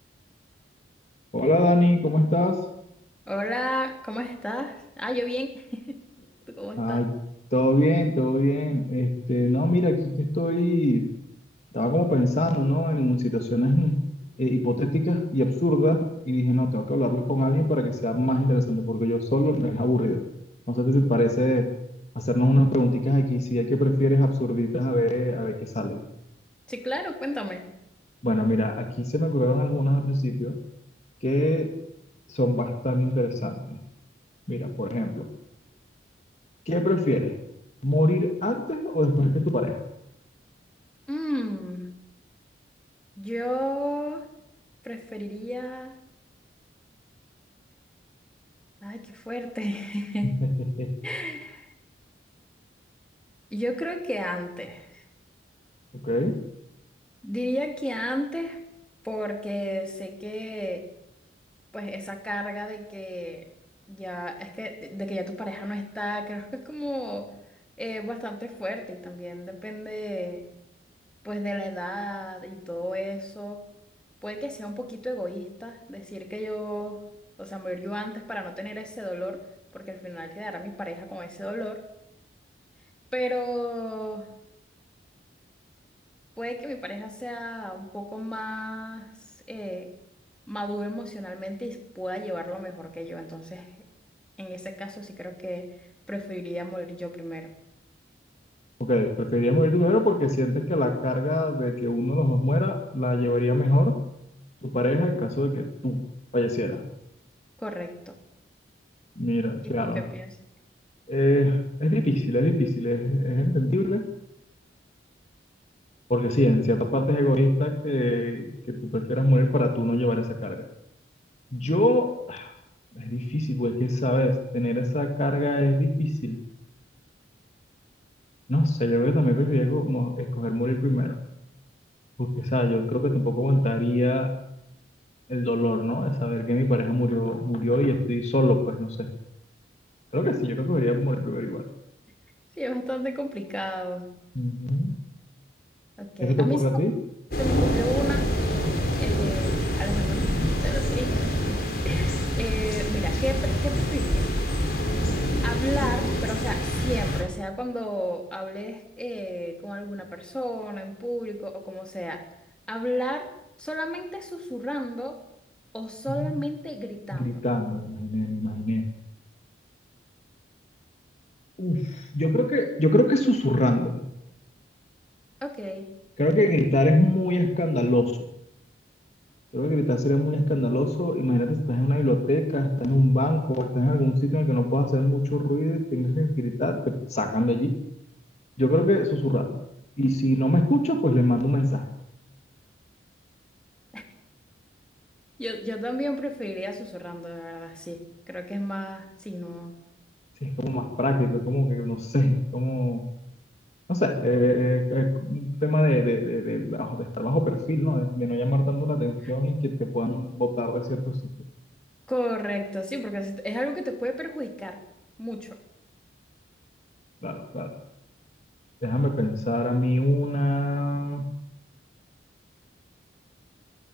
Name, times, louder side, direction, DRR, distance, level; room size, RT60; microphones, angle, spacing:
voice 1, 1.3-2.6 6.8-7.1 7.5-11.0 11.7-14.0 14.4-20.2 20.7-21.7 22.1-26.1 28.2-30.6 31.2-31.7 32.3-33.8 34.5-35.3 36.7-37.4 37.8-39.8 50.2-50.9 55.9-56.4 98.8-103.9 104.6-106.0 106.3-106.8 109.2-110.0 111.1-114.0 116.1-120.6 121.5-122.5 122.9-126.4 128.5-131.2 132.2-134.3 135.3-139.1 140.1-141.6 144.4-145.0 146.2-146.9 166.1-166.3 167.1-168.8 171.6-174.0 176.2-178.1 179.5-187.7 188.6-189.6 190.0-191.9 200.4-203.0 203.9-211.2 217.2-217.7 218.8-221.3, left 1 dB, 40° left, 5 dB, 2.3 m, -24 dB
voice 2, 3.3-6.0 6.5-7.0 26.7-27.7 41.1-41.9 43.2-44.3 44.8-46.0 48.8-50.4 51.0-51.7 53.5-55.0 57.2-58.6 59.0-60.8 61.7-63.4 63.9-67.3 67.8-70.5 71.2-73.6 74.2-77.0 77.4-79.4 79.7-81.8 83.1-84.3 86.4-89.1 89.5-89.9 90.5-93.7 94.4-95.7 96.1-97.5 107.6-108.2 109.6-110.4 142.5-144.1 146.0-146.6 147.4-148.3 149.0-154.3 155.4-162.3 162.7-163.3 163.6-165.2 165.7-167.4 175.4-175.9 193.9-194.0 195.4-199.8 212.1-214.8 215.2-215.6, equal, 5° left, 4 dB, 3.2 m, -33 dB
sound 1, 147.3-157.2, equal, 55° left, 5.1 m, -25 dB
23.5 x 16.0 x 8.8 m, 0.79 s
head